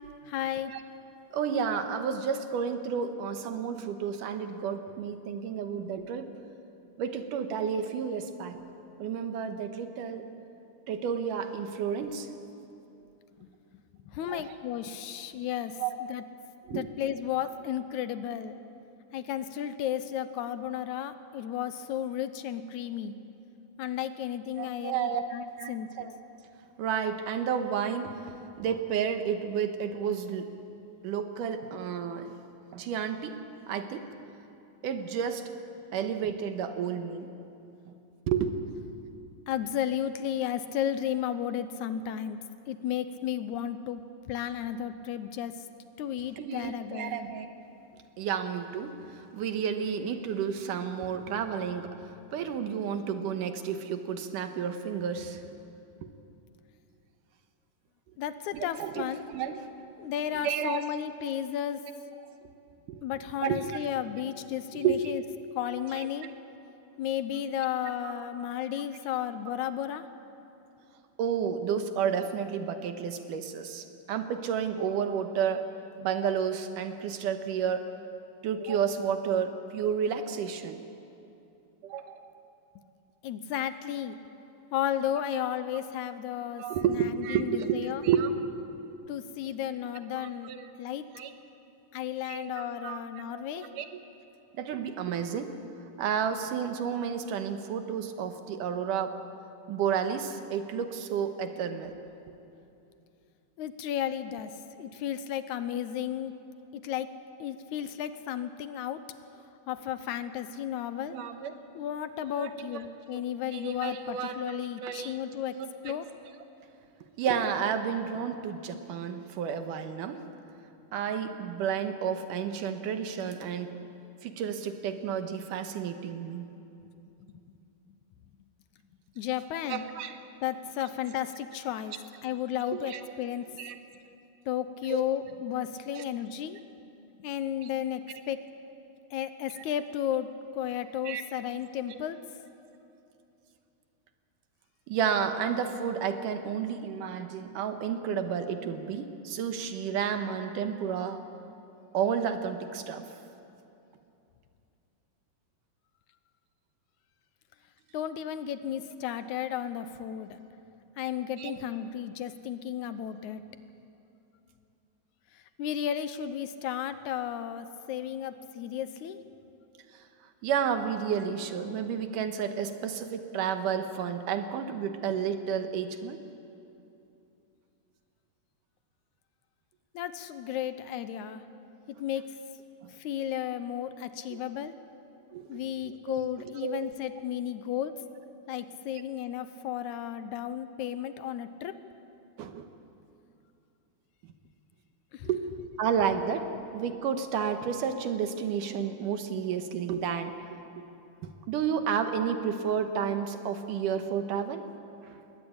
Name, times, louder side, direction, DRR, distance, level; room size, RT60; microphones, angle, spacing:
voice 1, 0.3-0.7 13.4-13.5 14.1-15.7 16.1-16.2 16.7-18.6 19.1-23.2 23.8-25.9 39.5-42.4 42.7-44.0 44.3-45.5 46.0-47.2 58.2-59.2 60.0-61.8 63.0-65.2 65.6-66.3 67.0-70.0 83.2-84.2 84.7-88.0 89.1-90.5 90.8-91.1 91.9-93.7 103.6-104.5 104.8-106.3 106.8-107.1 107.4-109.0 109.7-111.2 111.8-115.5 115.8-116.1 126.8-126.9 129.2-129.8 130.4-132.0 132.2-133.5 134.5-136.6 137.2-138.0 138.3-138.4 139.1-140.3 140.5-142.2 157.9-160.4 161.0-163.4 165.6-169.2 179.9-181.4 182.0-182.3 183.0-184.7 185.5-187.9 188.5-191.7 195.1-195.3, left 10 dB, 75° left, 12 dB, 1.9 m, -33 dB
voice 2, 1.3-6.3 7.0-8.6 9.0-10.3 10.9-12.3 14.2-14.6 15.8-15.9 16.7-16.9 24.6-25.2 25.6-26.1 26.8-30.5 31.0-32.3 32.7-33.4 33.7-34.1 34.8-35.5 35.9-37.3 38.3-38.8 46.4-47.5 48.2-55.4 56.0-56.1 58.5-59.6 60.3-60.8 62.9-63.0 63.4-63.8 64.7-65.1 65.9-66.1 68.0-68.5 71.2-75.7 76.0-77.9 78.4-80.8 81.8-82.3 86.6-88.3 90.1-90.7 91.1-91.3 92.2-93.9 94.5-95.5 96.0-99.1 99.7-101.9 111.1-111.5 112.4-112.8 113.1-113.2 113.5-114.4 114.8-115.2 115.5-115.9 117.2-120.2 120.9-123.8 124.2-126.5 129.7-130.2 132.7-133.0 133.6-133.8 134.8-135.0 135.9-136.0 137.6-137.7 138.1-138.2 139.6-139.7 141.1-141.2 141.9-142.0 144.9-151.2 151.9-153.1 161.4-161.6 169.9-170.0 170.4-176.2 182.8-182.9 184.3-184.4 185.3-186.8 192.4-192.7 195.2-200.4 200.8-200.9 201.2-204.6 205.0-205.2, right 7 dB, 75° right, 8 dB, 2.5 m, -31 dB
21.0 x 19.0 x 8.6 m, 2.8 s
omnidirectional pair, 4.0 m